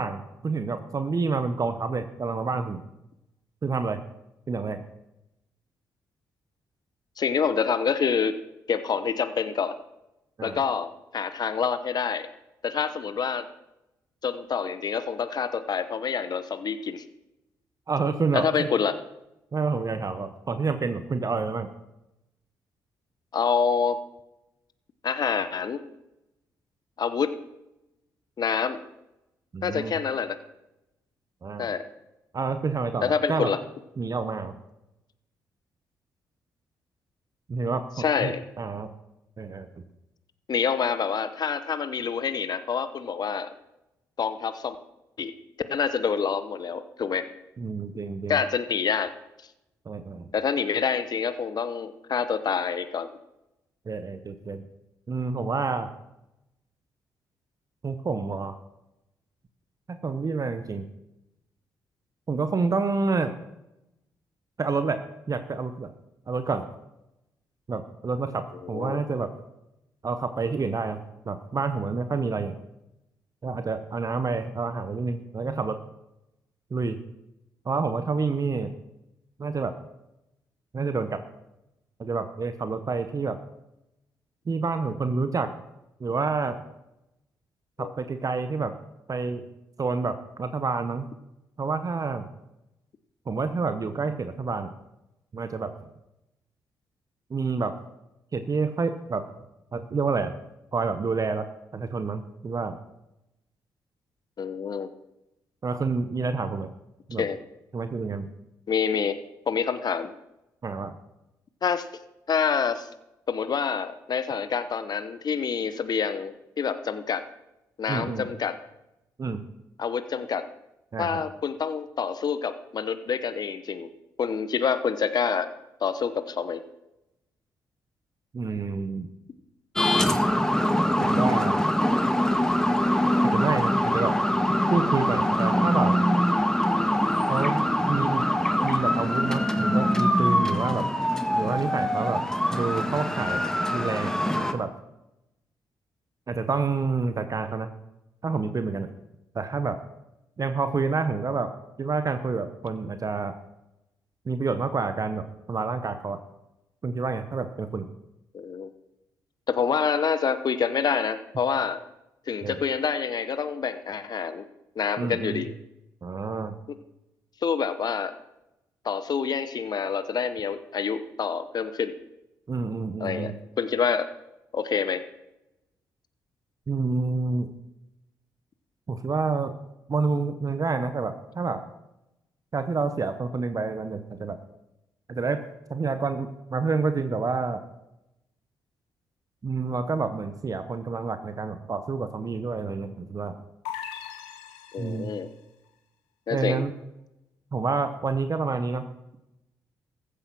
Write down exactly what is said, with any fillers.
อ่านคุณเห็นกับซอมบี้มาเป็นกองทัพเลยกำลังมาบ้านคุณคุณทำอะไรเป็นอย่างไรสิ่งที่ผมจะทำก็คือเก็บของที่จำเป็นก่อน แล้วก็หาทางรอดให้ได้ แต่ถ้าสมมติว่าจนตอกจริงๆก็คงต้องฆ่าตัวตายเพราะไม่อยากโดนซอมบี้กินเอาแล้วคุณแบแล้วบถ้าเป็นคุณล่ะ ไม่ว่าผมอยากถามว่าของที่จำเป็นแบบคุณจะเอาอะไรบ้างเอาอาหารอาวุธน้อืำน่าจะแค่นั้นแหละนะอ่าใช่อ่าแล้วคุณทำอะไรต่อแล้วถ้าเป็นก็คุณแบบล่ะหนีออกมาเหรอเห็นว่าของใช่อ่าเออเออหนีออกมาแบบว่าถ้าถ้ามันมีรูให้หนีนะเพราะว่าคุณบอกว่ากองทัพซอมบี้ก็น่าจะโดนล้อมหมดแล้วถูกไหมอืมจริงจริงก็อาจจะหนียากเออเออแต่ถ้าหนีไม่ได้จริงๆก็คงต้องฆ่าตัวตายก่อนเออเออจุดเป็นอืมผมว่าของผมเหรอถ้าซอมบี้มาจริงๆผมก็คงต้องไปเอารถแหละอยากไปเอารถแบบเอารถก่อนแบบเอารถมาขับโอ้ผมว่าน่าจะแบบเอาขับไปที่อื่นได้นะแบบบ้านผมมันไม่ค่อยมีอะไรก็อาจจะเอาน้ำไปเอาอาหารไปนิดนึงแล้วก็ขับรถลุยเพราะว่าผมว่าถ้าวิ่งนี่น่าจะแบบน่าจะโดนกัดอาจจะแบบเออขับรถไปที่แบบที่บ้านของคนรู้จักหรือว่าขับไปไกลๆที่แบบไปโซนแบบรัฐบาลมั้งเพราะว่าถ้าผมว่าถ้าแบบอยู่ใกล้เขตรัฐบาลมันอาจจะแบบมีแบบเขตที่ค่อยแบบเรียกว่าอะไรอะคอยแบบดูแลประชาชนมั้งคิดว่าอืมเออคุณมีอะไรถามผมไหมโอเคแบบทำไมคุณเป็นอย่างนั้นมีมีผมมีคำถาม ถามว่าถ้าถ้าสมมุติว่าในสถานการณ์ตอนนั้นที่มีเสบียงที่แบบจำกัดอืมน้ำอืมจำกัดอืมอาวุธจำกัดถ้านะครับคุณต้องต่อสู้กับมนุษย์ด้วยกันเองจริงคุณคิดว่าคุณจะกล้าต่อสู้กับเขาไหมอืมผมว่าอาจจะไม่นะอาจจะแบบพูดคุยกันแต่ถ้าแบบ เขามีมีแบบอาวุธเนาะหรือว่ามีปืนหรือว่าแบบหรือว่านิสัยเขาแบบดูเข้าข่ายรุนแรงจะแบบอาจจะต้องจัดการเขานะถ้าผมมีปืนเหมือนกันอะแต่ถ้าแบบยังพอคุยได้ผมก็แบบคิดว่าการคุยแบบคนอาจจะมีประโยชน์มากกว่าการแบบทำร้ายร่างกายเขาอะคุณคิดว่าไงถ้าแบบเป็นคุณอืมแต่ผมว่าน่าจะคุยกันไม่ได้นะเพราะว่าถึงจะคุยกันเออได้ยังไงก็ต้องแบ่งอาหารอืน้ำมอืมกันอยู่ดีอ๋อสู้แบบว่าต่อสู้แย่งชิงมาเราจะได้มีอายุต่อเพิ่มขึ้นอืมอืมอือะไรมอืมเงี้ยคุณคิดว่าโอเคไหมอืม ผมคิดว่ามองมันง่ายนะแต่แบบถ้าแบบการที่เราเสียคนคนหนึ่งไปมันอาจจะแบบอาจจะได้ทรัพยากรมาเพิ่มก็จริงแต่ว่าอืมเราก็แบบเหมือนเสียคนกำลังหลักในการแบบต่อสู้กับซอมบี้ด้วยอะไรเงี้ยผมคิดว่าอือืมมก็จริงดังนั้นผมว่าวันนี้ก็ประมาณนี้เนาะ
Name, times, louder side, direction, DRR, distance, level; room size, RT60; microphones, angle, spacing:
voice 1, 0.0-2.8 3.6-4.0 4.5-4.8 10.4-10.6 17.9-18.7 19.5-21.7 29.5-29.9 31.4-31.7 32.3-33.5 34.0-34.6 37.5-37.8 38.2-38.9 39.4-39.7 47.6-48.4 49.9-50.2 53.9-54.6 55.1-55.9 57.8-58.6 59.9-60.9 62.3-63.3 64.6-65.0 65.3-65.9 66.3-66.7 67.7-69.3 70.0-71.0 71.2-72.6 73.4-75.8 76.7-77.0 77.6-78.7 79.4-79.7 80.7-81.2 82.0-83.4 84.5-85.5 86.0-86.6 87.8-88.7 89.1-89.4 89.8-91.1 91.6-92.3 93.3-94.7 95.3-95.7 97.3-97.7 98.3-99.2 99.7-100.3 100.7-101.5 101.7-102.8 105.6-106.7 107.1-107.2 107.7-108.3 110.6-111.0 117.9-118.3 119.2-119.4 120.9-121.2 128.3-129.1 131.0-131.6 133.3-134.1 134.7-136.0 137.3-138.2 138.6-140.9 141.3-142.2 142.5-143.4 143.7-144.7 146.3-147.7 148.2-148.9 149.3-149.8 150.4-151.5 151.8-153.3 154.2-156.2 156.8-157.9 162.4-162.6 165.0-165.4 166.0-166.5 172.5-173.3 176.7-177.5 178.9-179.5 179.9-181.6 182.5-184.4 185.1-187.6 189.4-193.4 194.8-195.1 196.3-196.7 197.5-198.8, right 4 dB, 40° right, 10 dB, 1.0 m, -28 dB
voice 2, 7.2-8.3 8.7-9.7 10.4-12.3 12.6-13.5 14.2-17.0 18.3-19.0 23.3-24.0 25.0-25.8 27.0-27.3 28.4-28.8 29.6-30.4 31.6-31.8 33.0-33.6 38.0-38.4 40.5-43.5 44.2-44.8 45.2-45.3 45.7-47.3 48.3-49.1 50.3-53.1 68.6-69.0 87.8-87.9 104.4-104.9 107.2-107.4 108.7-109.2 109.5-110.1 111.6-111.9 112.3-112.9 113.3-117.2 117.8-118.6 119.8-120.4 121.0-123.9 124.2-125.5 125.8-126.6 158.3-158.7 159.5-161.8 162.3-164.4 164.8-165.5 167.4-168.1 168.8-171.9 173.0-173.3 173.6-174.1 174.5-175.0 194.7-195.3 196.3-196.6, left 6 dB, 50° left, 12 dB, 0.9 m, -27 dB
sound 1, 129.8-144.5, equal, 5° left, 1.5 m, -23 dB
sound 2, 193.6-195.3, left 10 dB, 80° left, 1.0 m, -39 dB
14.5 x 8.5 x 6.1 m, 0.90 s
hypercardioid pair, 40°, 9 cm